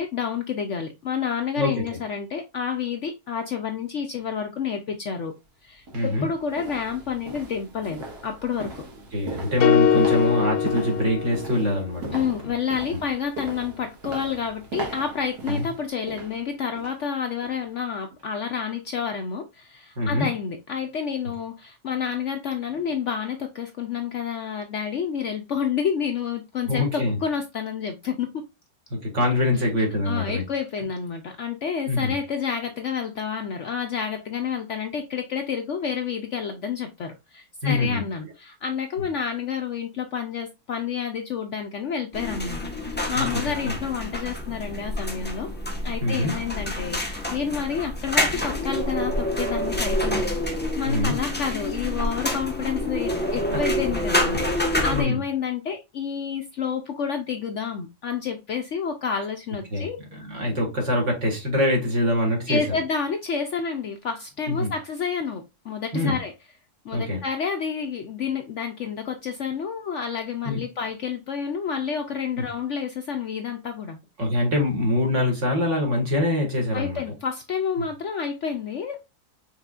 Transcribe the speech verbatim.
డౌన్‌కి దిగాలి. మా నాన్నగారు ఏం ఓకేకే. చేశారంటే, ఆ వీధి ఆ చివరి నుంచి ఈ చివరి వరకు నేర్పించారు. హుహు. ఎప్పుడు కూడా ర్యాంప్ అనేది దింపలేదు అప్పటి వరకు. ఓకే. అంటే మనం కొంచెము ఆచితూచి బ్రేకులేస్తూ వెళ్ళాలనమాట. హ్మ్. వెళ్ళాలి. పైగా తను నన్ను పట్టుకోవాలి గాబట్టి, ఆ ప్రయత్నం అయితే అప్పుడు చేయలేదు. మేబీ తర్వాత ఆదివారం ఏమన్నా అలా రానిచ్చేవారేమో! హుహు. అదయింది. అయితే నేను మా నాన్నగారితో అన్నాను, "నేను బానే తొక్కేసుకుంటున్నాను కదా డాడీ మీరెళ్ళిపోండి. నేను కొంసేపు ఓకే. తొక్కుకొనొస్తానని" జెప్పాను. ఓకే. కాన్ఫిడెన్స్ ఆ! ఎక్కువైపోయిందనమాట మీకు. ఎక్కువైపోయిందనమాట. అంటే, "సరే హుహు. అయితే జాగ్రత్తగా వెళ్తావా?" అన్నారు. "ఆ! జాగ్రత్తగానే వెళ్తానంటే, ఇక్కడిక్కడే తిరుగు వేరే వీధికెళ్ళొద్దని" చెప్పారు. సరే హుహుహు. అన్నాను. అన్నాక మా నాన్నగారు ఇంట్లో పని చేస్ పని అది చూడ్డానికని వెళ్ళిపోయారనమాట. మా అమ్మగారు ఇంట్లో వంట చేస్తున్నారండి ఆ సమయంలో. అయితే హుహు. ఏమైందంటే, "నేను మరి అక్కడి వరకు తొక్కాలి కదా! తొక్కేదాన్ని సైకిలు. మనకలా కాదు ఈ ఓవర్ కాన్ఫిడెన్స్ ఎ ఎక్కువైపోయింది కదా!" హ్మ్. అదేమైందంటే, "ఈ స్లోప్ కూడా దిగుదాం" అని చెప్పేసి ఒక ఓకే. ఆలోచనొచ్చి అయితే ఒక్కసారి ఒక టెస్ట్ డ్రైవ్ అయితే చేద్దాం అన్నట్టు చేశారు. చేసేద్దామని చేశానండి. ఫస్ట్ టైము హుహు. సక్సెస్ అయ్యాను. హ్మ్. మొదటిసారే. ఓకే. మొదటిసారే అది దీని దాని కిందకొచ్చేసాను. అలాగే మళ్ళీ హ్మ్. పైకెళ్ళిపోయాను. మళ్ళీ ఒక రెండు రౌండ్‌లేసేసాను వీధంతా గూడా. ఓకే. అంటే మూడు నాలుగు సార్లు అలాగా మంచిగానే చేశారనమాట. అయిపోయింది. ఫస్ట్ టైము మాత్రం అయిపోయింది.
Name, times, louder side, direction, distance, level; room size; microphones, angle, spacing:
voice 1, 0.0-5.3 5.6-8.8 12.1-28.4 30.1-42.6 42.9-45.5 45.8-60.0 62.5-66.3 66.8-74.0 76.7-79.0, left 6 dB, 60° left, 0.8 m, -29 dB
voice 2, 1.6-2.0 5.9-6.3 9.1-12.4 15.5-15.7 20.0-20.3 26.7-27.2 28.9-30.4 31.9-32.1 37.6-38.0 43.1-43.7 46.0-46.3 50.9-51.1 53.5-53.6 54.9-55.2 59.7-62.6 64.5-64.7 65.9-66.2 66.9-67.2 70.4-70.6 72.4-72.5 74.2-77.0, left 1 dB, 50° right, 2.1 m, -24 dB
sound 1, 5.2-5.3 5.8-17.1 17.4-17.7 18.1-18.2, right 2 dB, 75° right, 2.0 m, -39 dB
sound 2, 9.6-11.9, left 9 dB, 90° left, 1.3 m, -22 dB
sound 3, 42.1-55.0, left 1 dB, 10° left, 0.4 m, -27 dB
5.7 x 3.7 x 2.3 m
omnidirectional pair, 1.7 m